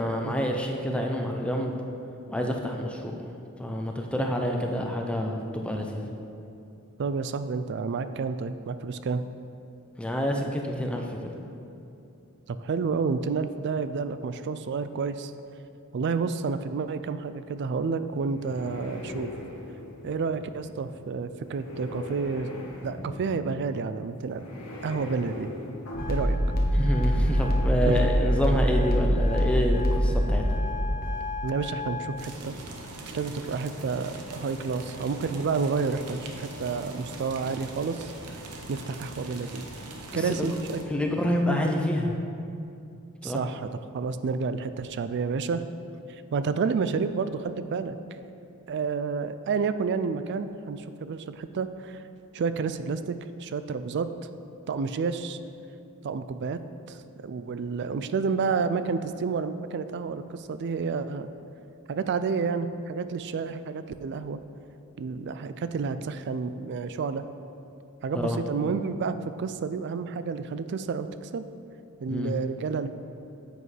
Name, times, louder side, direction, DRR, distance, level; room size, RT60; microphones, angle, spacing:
voice 1, 0.0-1.7 2.3-3.2 3.6-6.1 10.0-11.4 26.7-30.4 40.1-40.5 40.9-42.1 43.2-43.4 68.1-68.4 72.1-72.3, equal, 5° left, 2 dB, 0.5 m, -28 dB
voice 2, 7.0-9.2 12.5-15.3 15.9-19.3 20.0-22.5 22.8-24.4 24.8-25.5 26.1-26.4 27.8-28.0 31.4-32.6 33.1-38.4 38.7-39.7 40.1-40.8 43.2-43.7 43.9-45.6 46.1-48.0 48.7-52.0 52.3-54.1 54.7-55.4 56.0-56.6 56.9-61.3 61.9-64.4 65.0-67.2 68.0-71.5 72.0-72.9, right 5 dB, 50° right, 11 dB, 0.3 m, -30 dB
tardis noise, 18.0-29.7, left 2 dB, 75° left, 1.2 m, -42 dB
sound 1, 25.9-32.1, equal, 45° left, 0.9 m, -25 dB
sound 2, 32.2-40.8, right 2 dB, 90° right, 0.9 m, -42 dB
9.3 x 7.8 x 3.3 m, 2.7 s
head